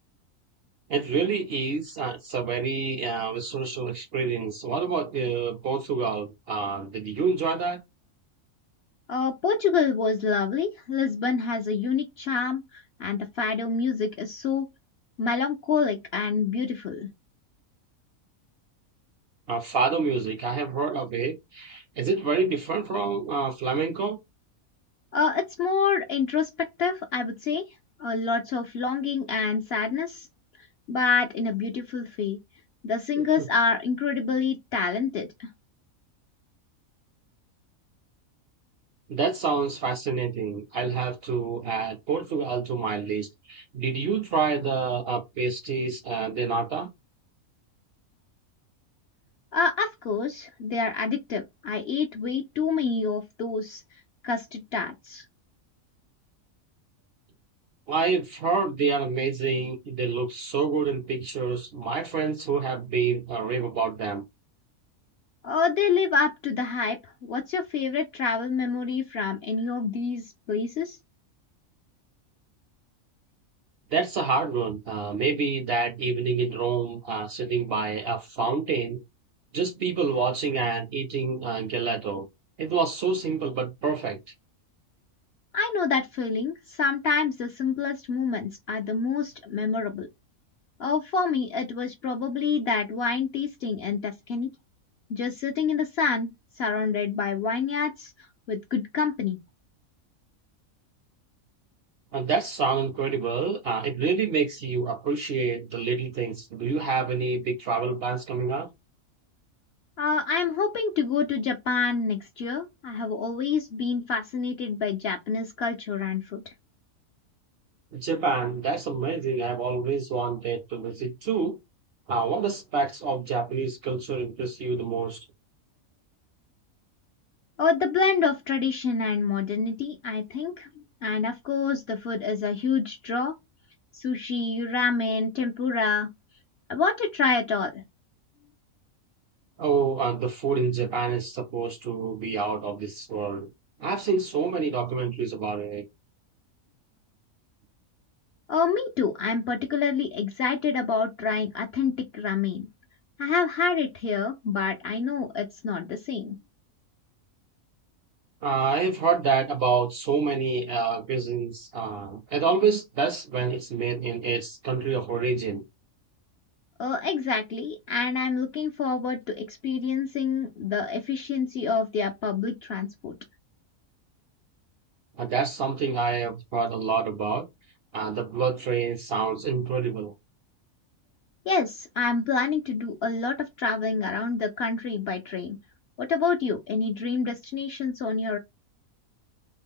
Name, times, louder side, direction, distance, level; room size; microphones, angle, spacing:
voice 1, 0.9-7.8 19.5-24.2 33.4-33.5 39.1-46.9 57.9-64.2 73.9-79.0 79.5-82.3 82.6-84.2 102.1-108.7 117.9-121.6 122.1-125.3 139.6-143.5 143.8-145.8 158.4-165.6 175.2-177.5 177.9-180.1, right 5 dB, 65° right, 0.6 m, -27 dB
voice 2, 9.1-14.7 15.2-17.1 25.1-26.5 26.8-27.6 28.0-30.3 30.9-32.4 32.8-35.5 49.5-53.8 54.2-55.2 65.4-71.0 85.5-90.1 90.8-94.5 95.1-98.1 98.5-99.4 110.0-116.5 127.6-130.7 131.0-133.4 133.9-136.1 136.7-137.8 148.5-152.7 153.2-156.4 166.8-173.2 181.5-185.6 186.0-188.4, left 5 dB, 65° left, 0.6 m, -27 dB
3.6 x 2.0 x 3.4 m
omnidirectional pair, 1.4 m